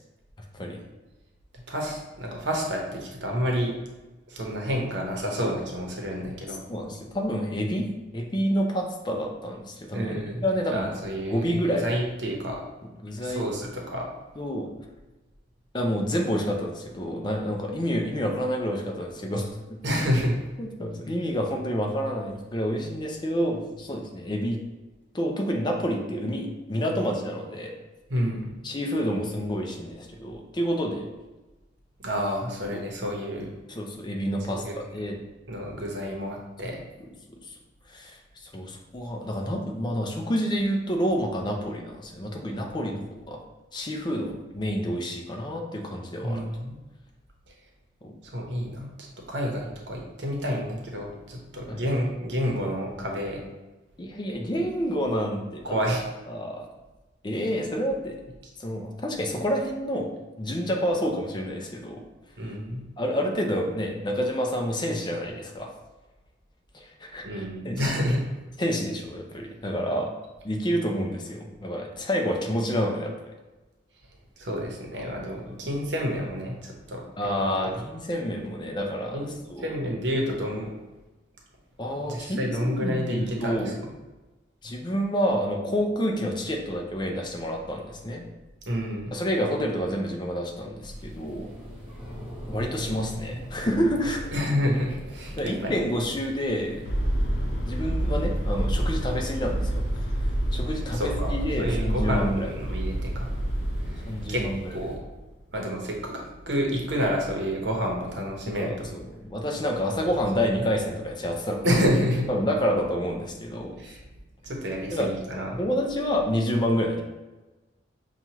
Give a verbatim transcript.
やっぱりパスなんかパスタって聞くとあんまりそんな変化なさそうな気もするんだけど、そうなんですよ。多分エビエビのパスタだったんですけど、多分エビがね、多分そういうごびぐらい具材っていうか具材ソースとかと、あもう全部美味しかったんですけど、ななんか意味意味わからないぐらい美味しかったんですけど意味が本当にわからないぐらい美味しいんですけど、そうですね、エビと特にナポリっていう海港町なので、うん、シーフードもすんごい美味しいんですけど、っていうことで、ああそれでそういうそうそうエビのパスタでの具材もあって、そうそうそうそこがだから多分まだ食事で言うとローマかナポリなんですよね、まあ、特にナポリの方がシーフードメインで美味しいかなっていう感じではあると、うん、そういいな。ちょっと海外とか行ってみたいんだけど、ちょっと 言, 言語の壁、いやいや言語なんて怖い。あええー、それはってその確かにそこら辺の純ジャパはそうかもしれないですけど、うん、あ, るある程度ね、中島さんも戦士じゃないですか、うん、戦士でしょやっぱり。だからできると思うんですよ。だから最後は気持ちなのでやっぱり。そうですね。あと金銭面もね、ちょっと。ああ、金銭面もね、だから。金銭面でいうとどん、あ実際どんぐらいでいけたんですか？自分はあの航空機のチケットだけ上に出してもらったんですね。うん。それ以外ホテルとか全部自分が出したんですけど、割としますね。いってんご 周で、自分はね、あの食事食べ過ぎなんですよ。食事食べ過ぎでごまんぐらいの入れてか。結構、まあでもせっかく行くならそういうご飯も楽しめると。そう私なんか朝ごはんだいにかい戦とかやっちゃってたんで多分だからだと思うんですけど、ちょっとやりすぎかな。友達はにじゅうまんぐらい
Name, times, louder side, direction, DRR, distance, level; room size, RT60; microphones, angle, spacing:
voice 1, 1.7-3.7 4.3-6.6 9.9-10.5 10.7-12.6 13.2-14.1 19.8-20.4 28.1-28.5 32.0-33.5 34.5-34.8 35.5-36.8 46.2-46.8 48.2-48.9 49.3-53.4 55.6-56.0 62.4-62.8 67.2-68.3 74.4-77.8 79.1-79.3 79.6-80.7 82.0-83.7 88.7-89.1 94.3-95.7 100.9-103.3 103.8-104.4 104.7-105.0 105.5-108.9 110.6-110.7 111.6-112.3 113.8-114.0 114.4-115.6, equal, 80° right, -1 dB, 0.9 m, -29 dB
voice 2, 6.7-7.9 8.1-10.9 11.3-11.9 13.0-13.4 14.4-14.7 15.7-19.4 20.6-24.6 25.1-27.7 28.6-31.1 32.7-32.8 33.8-35.2 37.9-38.2 38.5-43.4 43.7-46.4 48.0-48.1 51.7-51.8 54.0-55.7 56.3-56.6 57.2-58.2 58.6-60.1 60.4-62.0 62.4-62.5 63.0-65.7 66.7-67.9 68.6-70.1 70.4-73.1 77.2-79.7 81.8-83.8 84.6-88.3 89.1-91.5 92.5-94.4 95.4-96.8 97.7-100.1 100.5-102.5 104.1-104.7 108.6-111.8 112.3-113.8 114.9-117.0, equal, 25° left, 2 dB, 0.5 m, -28 dB
sound 1, 90.8-105.0, equal, 5° right, 0.8 m, -42 dB
sound 2, 96.8-105.2, right 1 dB, 85° left, 0.6 m, -28 dB
5.8 x 2.4 x 2.9 m, 1.1 s
head